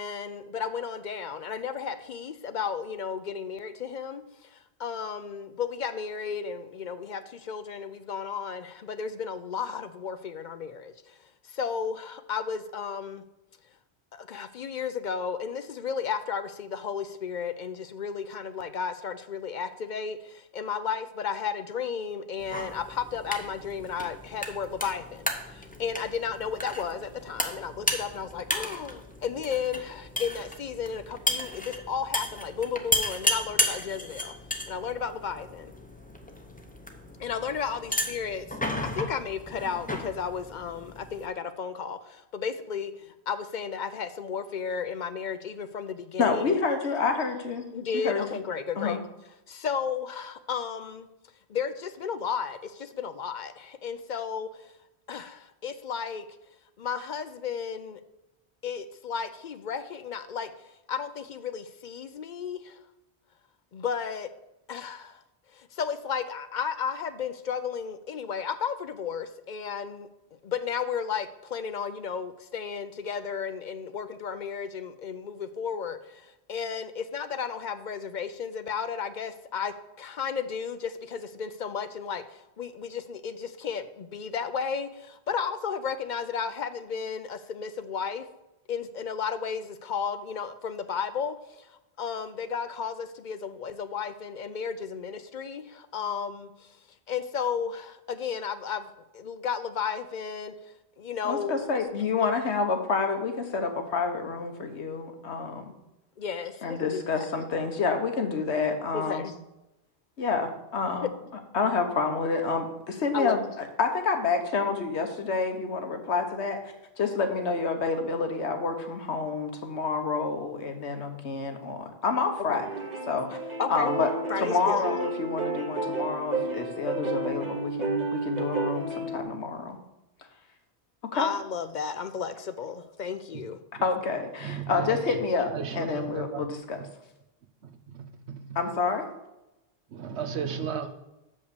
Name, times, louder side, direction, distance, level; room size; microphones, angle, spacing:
voice 1, 0.0-13.2 14.1-34.4 34.7-35.7 37.2-38.6 38.8-46.5 47.7-49.0 49.5-51.1 51.5-54.7 55.1-56.3 56.8-58.0 58.6-62.8 63.7-64.3 64.7-65.2 65.5-70.1 70.4-88.3 88.7-96.8 97.1-100.5 101.0-101.5 106.2-107.3 108.9-109.3 111.0-111.1 113.1-113.4 122.5-122.6 123.6-123.9 124.3-124.9 131.1-133.6, left 6 dB, 55° left, 0.6 m, -33 dB
sound 1, 22.4-41.3, left 1 dB, 10° left, 0.7 m, -34 dB
voice 2, 46.2-47.6 47.9-48.2 48.8-49.0 101.2-105.7 106.6-109.3 110.2-111.1 111.5-116.6 117.0-122.6 123.1-123.4 123.7-124.1 124.4-129.7 131.1-131.3 133.8-136.8 138.5-139.1, left 4 dB, 85° left, 1.4 m, -28 dB
sound 2, 122.6-129.2, right 3 dB, 40° right, 1.2 m, -31 dB
voice 3, 134.4-135.2 135.5-136.5 136.8-136.9 137.6-138.6 139.9-140.9, right 7 dB, 80° right, 1.1 m, -35 dB
6.8 x 5.4 x 6.7 m
omnidirectional pair, 1.1 m